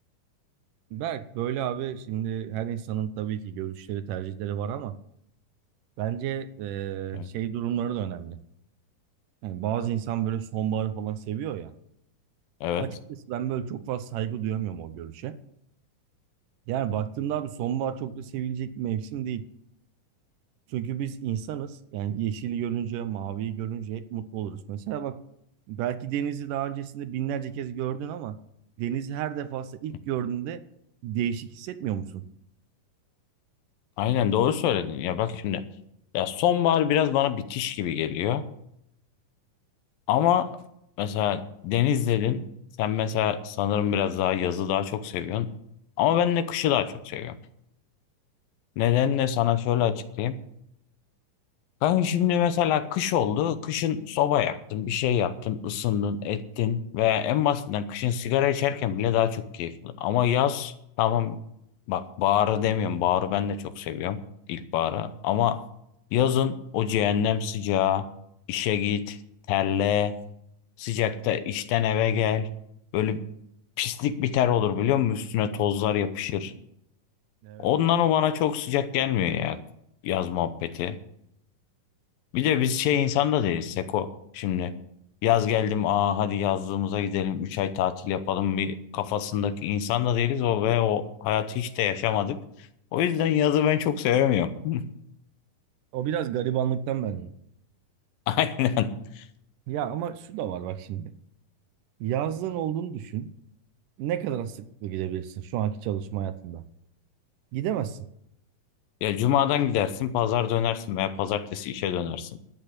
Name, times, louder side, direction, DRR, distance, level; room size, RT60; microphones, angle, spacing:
voice 1, 0.9-5.0 6.0-8.4 9.4-11.7 12.8-15.4 16.7-19.5 20.7-25.2 25.7-28.4 28.8-30.6 31.0-32.2 76.5-76.6 77.4-77.7 95.9-97.3 99.7-101.1 102.0-103.3 104.0-106.6 107.5-108.1, right 10 dB, 75° right, 12 dB, 2.3 m, -31 dB
voice 2, 34.0-35.6 36.1-38.5 40.1-40.5 41.0-42.5 42.8-45.5 46.0-47.4 48.8-50.4 51.8-61.4 61.9-64.2 64.5-65.6 66.1-68.1 68.5-69.2 69.5-70.2 70.8-72.5 72.9-73.3 73.8-76.5 77.6-79.6 80.0-81.0 82.3-84.7 85.2-92.4 92.9-94.8 98.3-99.2 109.0-112.4, left 10 dB, 85° left, 12 dB, 2.7 m, -25 dB
12.5 x 9.1 x 8.4 m, 0.76 s
omnidirectional pair, 4.0 m